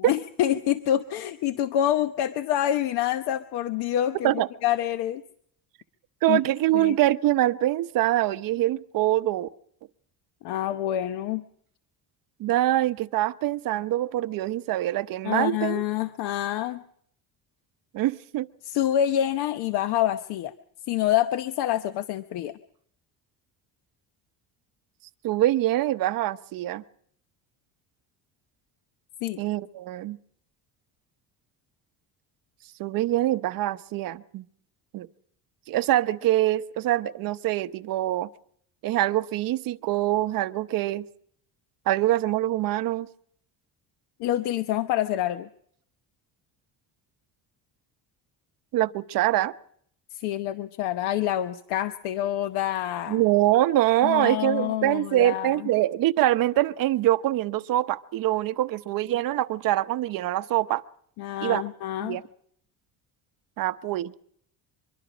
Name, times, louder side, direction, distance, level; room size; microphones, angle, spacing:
voice 1, 0.0-4.3 4.6-5.2 6.3-6.4 6.7-7.0 10.4-11.4 15.2-16.8 18.6-20.5 20.9-22.5 29.2-29.4 44.2-45.5 50.1-53.2 54.0-55.7 61.2-62.2, left 12 dB, 80° left, 0.9 m, -27 dB
voice 2, 6.2-9.5 12.4-15.8 17.9-18.5 25.2-26.8 29.4-30.2 32.8-34.4 34.9-35.1 35.7-38.3 38.8-41.0 41.9-43.1 48.7-49.5 53.1-60.8 61.4-61.6 62.0-62.2 63.6-64.1, right 15 dB, 60° right, 0.8 m, -24 dB
24.0 x 23.0 x 5.0 m
cardioid pair, 165°, 38 cm